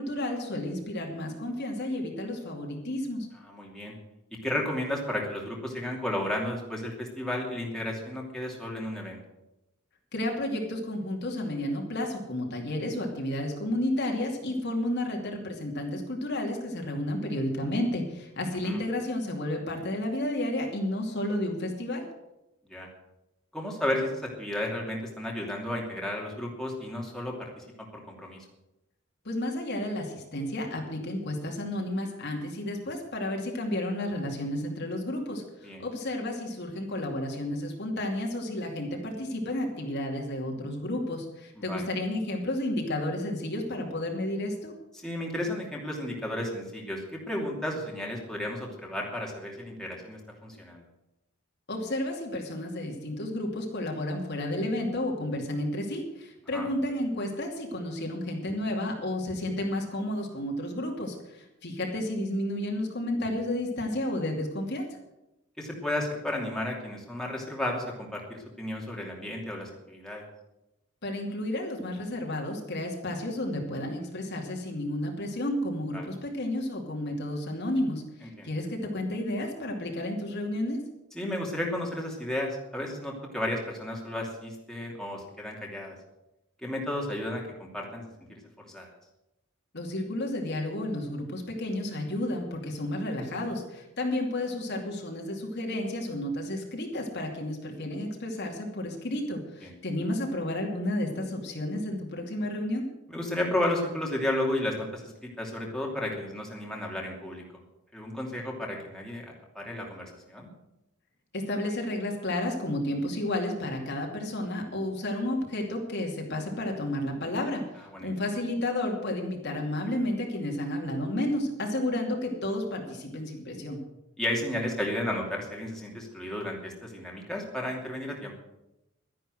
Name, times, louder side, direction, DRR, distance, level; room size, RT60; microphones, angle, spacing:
voice 1, 0.0-3.3 10.1-22.1 29.2-44.7 51.7-64.9 71.0-80.8 89.7-102.9 111.3-123.8, left 1 dB, 55° left, 1 dB, 2.6 m, -31 dB
voice 2, 3.4-3.9 4.3-9.2 18.6-18.8 22.7-22.9 23.5-27.6 27.9-28.4 35.6-35.8 41.6-41.9 45.0-50.8 56.5-56.7 65.6-70.2 75.9-76.0 78.4-78.5 81.1-85.9 86.6-88.9 99.6-99.7 103.1-107.4 107.9-109.3 109.5-110.5 117.9-118.1 124.2-128.3, left 1 dB, 5° left, -2 dB, 2.8 m, -33 dB
12.5 x 10.5 x 7.8 m, 0.92 s
head